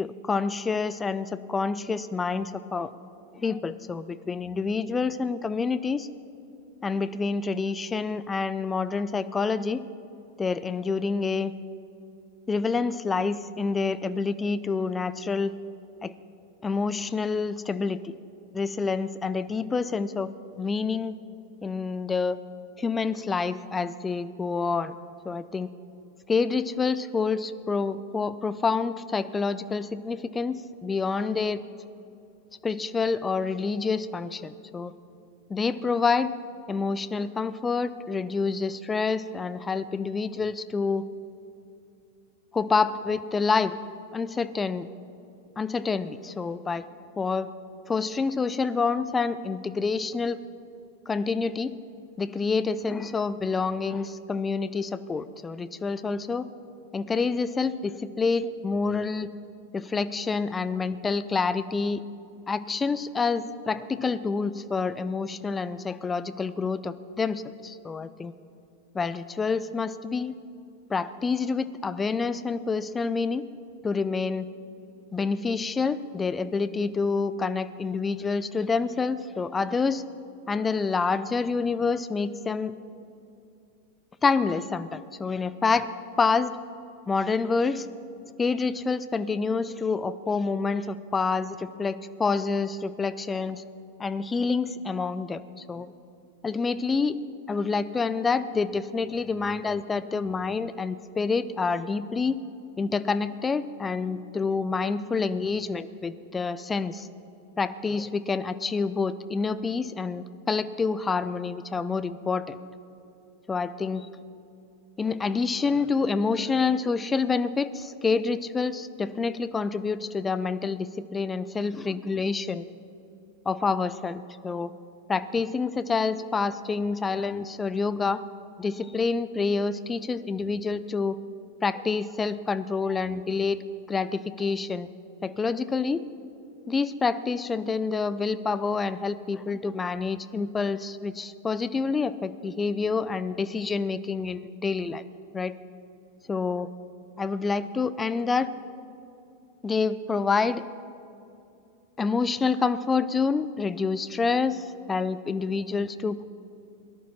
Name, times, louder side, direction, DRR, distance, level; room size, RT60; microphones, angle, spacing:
voice 1, 0.0-2.9 3.3-6.1 6.8-9.8 10.4-11.5 12.5-15.6 16.0-16.1 16.6-18.1 18.5-20.3 20.5-21.2 21.6-22.4 22.8-24.9 25.2-25.7 26.3-31.6 32.6-34.9 35.5-36.3 36.7-41.0 42.5-43.7 44.1-44.9 45.6-46.8 47.2-47.5 47.9-50.4 51.1-51.7 52.2-56.5 56.9-59.3 59.7-62.0 62.5-68.3 68.9-70.3 70.9-73.4 73.8-74.5 75.1-80.0 80.5-82.7 84.2-85.9 86.2-86.5 87.1-87.9 88.4-93.6 94.0-95.9 96.4-97.2 97.5-102.4 102.8-107.1 107.6-112.6 113.5-114.1 115.0-122.7 123.5-124.7 125.1-128.2 128.6-131.2 131.6-133.6 133.9-134.9 135.2-136.0 136.7-145.0 145.3-145.6 146.3-146.7 147.2-148.5 149.6-150.6 152.0-156.2, left 4 dB, 15° left, 14 dB, 0.5 m, -27 dB
18.0 x 11.5 x 5.7 m, 2.6 s
figure-of-eight pair, 90°, 0 cm